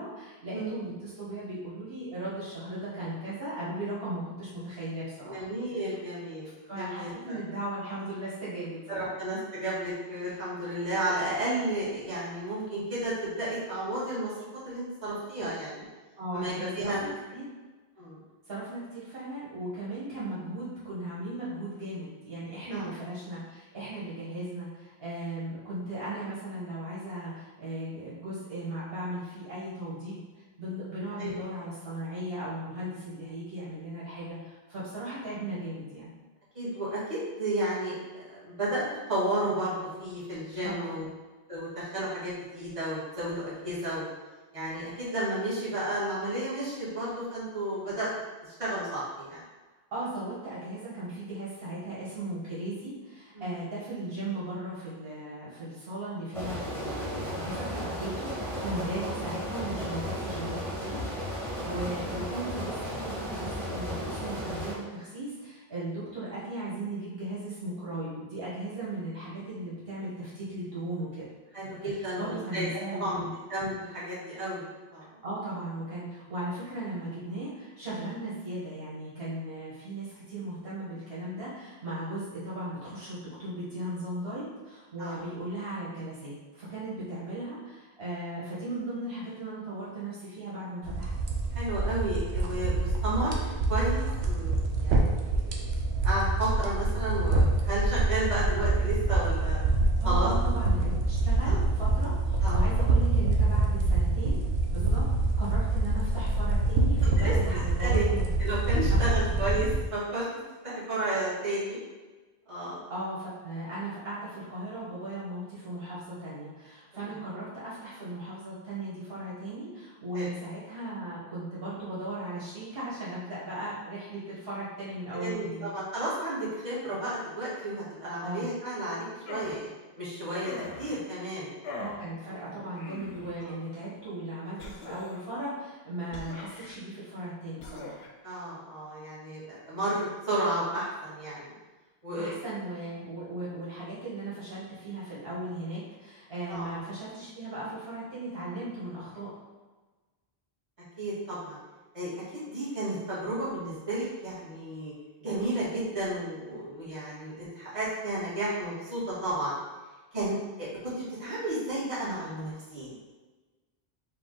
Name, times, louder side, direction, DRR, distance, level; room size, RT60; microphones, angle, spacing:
voice 1, 0.0-5.4 5.9-6.0 6.6-9.1 16.2-17.4 18.5-30.2 30.6-36.1 40.6-41.0 49.9-71.3 71.6-73.3 75.2-91.1 100.0-104.4 104.7-105.0 105.4-108.3 108.9-109.0 109.3-109.4 112.9-125.7 128.2-128.5 131.8-138.0 142.2-149.3, right 1 dB, 70° right, -9 dB, 1.6 m, -37 dB
voice 2, 5.2-6.5 6.7-7.4 8.9-15.9 16.3-17.1 18.0-18.2 22.7-22.9 31.2-31.4 36.5-41.1 41.5-44.1 44.5-48.1 48.4-49.4 53.3-53.6 58.5-58.6 61.6-61.7 71.5-73.2 73.5-74.6 74.9-75.1 85.0-85.2 91.5-95.7 96.0-99.6 100.0-100.5 101.4-101.6 102.4-102.6 104.8-104.9 107.2-108.1 108.4-110.2 110.6-111.8 112.5-112.8 116.9-117.1 120.1-120.3 125.1-129.7 130.0-131.5 132.5-132.6 133.4-133.6 138.2-141.5 142.0-142.3 146.5-146.8 151.0-151.6 151.9-152.1 152.4-154.9 155.2-159.5 160.1-162.9, right 1 dB, 30° right, -10 dB, 1.6 m, -32 dB
sound 1, 56.3-64.7, equal, ahead, 1.0 m, -34 dB
sound 2, 90.8-109.8, right 2 dB, 90° right, 0.9 m, -26 dB
sound 3, 129.3-129.6 130.4-131.0 131.6-132.1 132.8-133.4 134.6-135.3 136.1-136.8 137.6-138.1, left 3 dB, 80° left, 0.8 m, -41 dB
4.8 x 2.5 x 3.7 m, 1.3 s
omnidirectional pair, 1.0 m